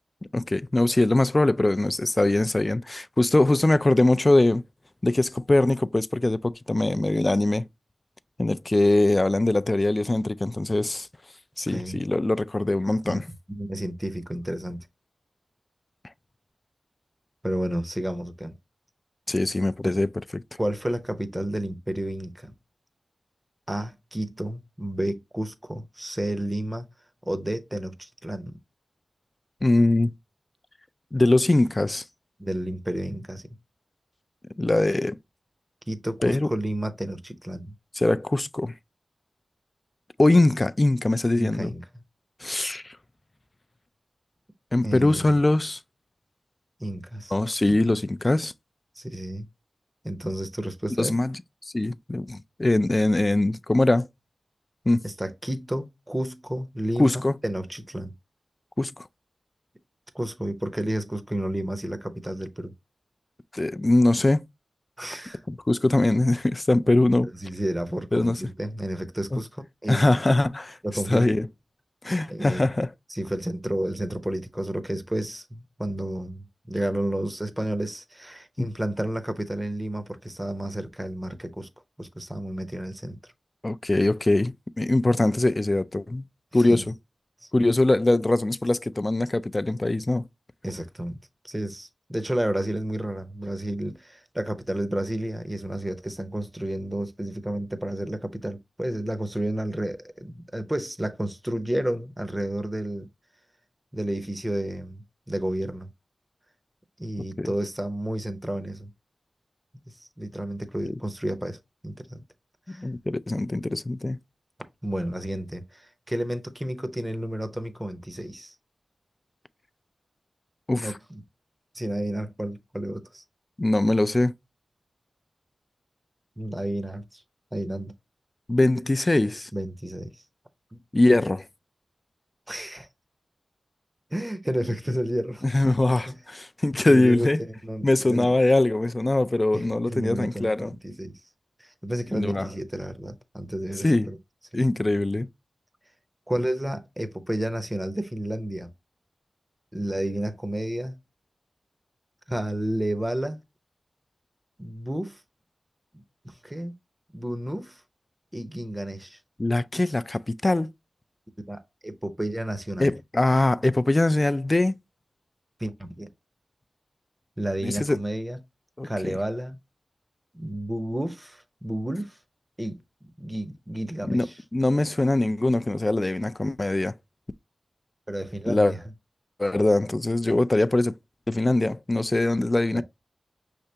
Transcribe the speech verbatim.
Ok, no, sí es lo más probable, pero no, es- está bien, está bien. Justo, justo me acordé mucho de, de que es Copérnico, pues, porque hace poquito me, me vi el anime en el que hablan de la teoría heliocéntrica, entonces sí, sí, Sí, lo, lo recordé un montón. es científico, interesante. Pero bueno, sigamos acá. Sí, sí, me parece perfecto. ¿Cuál fue la capital del Imperio Inca? A, Quito, B, Cusco, C, Lima o D, Tenochtitlán. Mm, de los incas, Del Imperio Inca, sí. la de Quito, Cusco, Perú, Lima, Tenochtitlán. será Cusco. O Inca, Inca me estás Inca, diciendo. Inca. En Perú Eh, son los... Incas. Oh, sí, los incas. Sí, sí, sí. Entonces tu respuesta Los es, mayas, sí. En, en, en, ¿cómo era? Mm, está Quito, Cusco, Lima, Cusco, Tenochtitlán. Cusco. Cusco, ¿y por qué eliges Cusco y no Lima si la capital del Perú? Eh, no sé, Cusco también está en Perú, no, Sí, sí, era por pero no sé. confundirte. En efecto es Cusco. Eh, lo Está confirmo. bien. Eh, sí, fue el centro, el centro político, solo que después, cuando llegaron los españoles, implantaron la capital en Lima porque estaba más cerca del mar que Cusco. Cusco estaba muy metido en el centro. Ok, ok. Importante ese, ese dato. Sí, Curioso. Curioso la- las razones por las que toman una capital de un país, ¿no? exactamente. Sí, es, de hecho, la de Brasil es muy rara. Brasil, la capital es Brasilia y es una ciudad que están construyendo específicamente para ser la capital. Pues la construyeron alre- eh, pues la construyeron alrededor del, del edificio de, de gobierno y Ok, todo está muy centrado en eso. Es literalmente cru- ok. construida para eso. Interesante. Interesante, interesante. Bueno, la siguiente. ¿Qué elemento químico tiene el número atómico veintiséis? Uf, No, sin adivinar cuál, cuál de otros. no me lo sé. Adivinar, adivinando. Veintiséis. Veintiséis. Hierro. En efecto es el hierro. Wow, El hierro increíble. tiene, no, Me sonaba el, de algo, me sonaba, pero no lo el tenía número tan atómico claro. veintiséis. Yo pensé que era el Wow. veintisiete, la verdad, antes de ver eso, Sí, pero sí. increíble. ¿Cuál es la epopeya nacional de Finlandia? La Divina Comedia, Kalevala, Buf, ¿qué? Bunuf y Ginganesh. ¿La qué? ¿La capital? La epopeya nacional. Ep- ah, Epopeya Nacional de... Finlandia. La Es que Divina se... Comedia, Ok. Kalevala, Buguf, Bugulf y Gi- No, Gilgamesh. no me suena ninguno que no sea la Divina Comedia. Pero de La Finlandia. verdad, entonces yo votaría por eso de Finlandia. No sé de dónde es la Divina.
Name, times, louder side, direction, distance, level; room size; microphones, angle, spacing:
voice 1, 0.3-4.6 5.0-7.6 8.4-11.1 11.6-13.2 19.3-20.4 29.6-30.1 31.1-32.0 34.6-35.2 36.2-36.5 38.0-38.7 40.2-41.7 42.4-42.9 44.7-45.8 47.3-48.5 51.0-51.4 51.7-54.1 54.9-55.0 57.0-57.4 58.8-59.0 63.5-64.5 65.5-67.3 68.1-68.4 69.3-69.4 69.9-70.8 71.1-71.5 72.0-72.9 78.6-78.7 83.6-86.2 86.5-86.9 87.5-90.3 107.4-107.5 112.7-114.2 120.7-120.9 123.6-124.3 128.5-129.5 130.9-131.4 135.4-137.4 137.8-140.7 142.1-142.5 143.8-144.1 144.5-145.3 159.4-160.7 162.8-164.8 167.6-168.0 168.8-169.1 174.0-174.3 174.5-176.9 178.5-178.7 179.4-180.9 181.3-182.8, left 2 dB, 35° left, 0.3 m, -22 dB
voice 2, 11.7-12.0 13.0-13.2 13.6-14.9 17.4-18.5 19.8-19.9 20.6-22.5 23.7-26.9 27.3-28.6 32.4-33.5 35.9-37.7 41.3-42.0 44.8-45.4 46.8-47.3 49.0-49.5 50.0-51.1 55.0-58.1 60.1-62.7 65.0-65.4 66.9-70.0 70.8-71.3 72.3-72.7 73.1-81.7 82.0-83.2 86.5-86.9 87.4-87.7 90.6-91.2 91.4-103.1 103.9-105.9 107.0-108.9 109.9-111.6 111.8-112.2 112.7-112.9 114.8-118.5 120.7-121.2 121.7-123.2 126.4-127.2 127.5-127.9 129.5-130.2 130.7-130.8 132.5-132.9 134.1-135.4 136.1-136.2 136.8-137.3 137.6-138.3 139.5-141.1 141.6-144.2 144.5-144.7 146.3-148.7 149.7-151.0 152.3-153.4 154.6-155.2 155.9-156.7 157.1-157.8 158.3-159.2 161.5-162.9 165.6-166.1 167.4-168.4 168.8-169.6 170.3-172.2 172.6-172.8 173.2-174.4 178.1-178.8 182.7-182.8, right 1 dB, 20° right, 0.7 m, -31 dB
5.7 x 3.4 x 2.7 m
wide cardioid pair, 60°, 0 cm